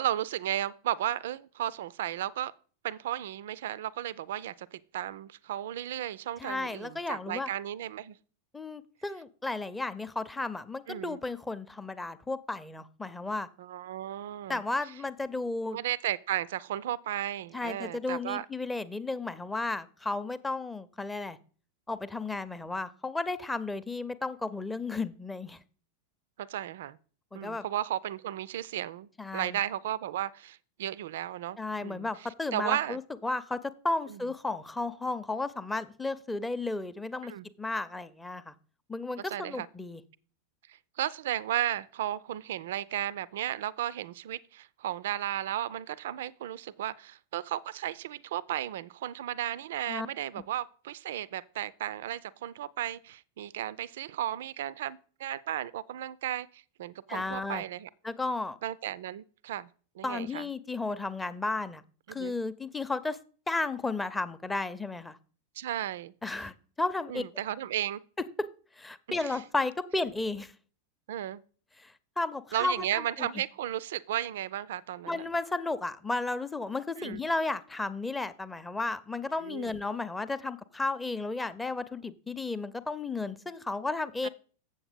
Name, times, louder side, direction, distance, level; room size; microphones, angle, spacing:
voice 1, 0.0-2.5 2.8-8.2 10.9-11.2 13.6-14.6 15.7-18.5 26.4-27.0 27.3-32.1 32.5-33.0 34.1-34.2 37.3-37.5 39.3-39.7 41.0-57.9 58.6-59.7 60.0-60.5 62.1-62.3 65.6-66.1 67.1-68.0 69.2-69.4 71.1-71.4 72.5-75.2 77.0-77.2 79.5-79.8 84.2-84.3, right 12 dB, 55° right, 0.3 m, -34 dB
voice 2, 6.4-7.5 8.5-13.5 14.5-15.8 17.5-21.4 21.9-25.6 27.3-27.6 29.2-29.6 31.6-37.3 37.6-38.5 38.9-40.0 49.9-50.1 57.1-57.6 58.0-58.6 60.0-61.8 62.1-63.2 63.5-65.2 66.2-67.2 68.4-68.5 68.8-70.5 71.8-73.3 75.1-84.3, left 3 dB, 10° left, 0.6 m, -33 dB
7.9 x 7.1 x 5.1 m
figure-of-eight pair, 90°, 0 cm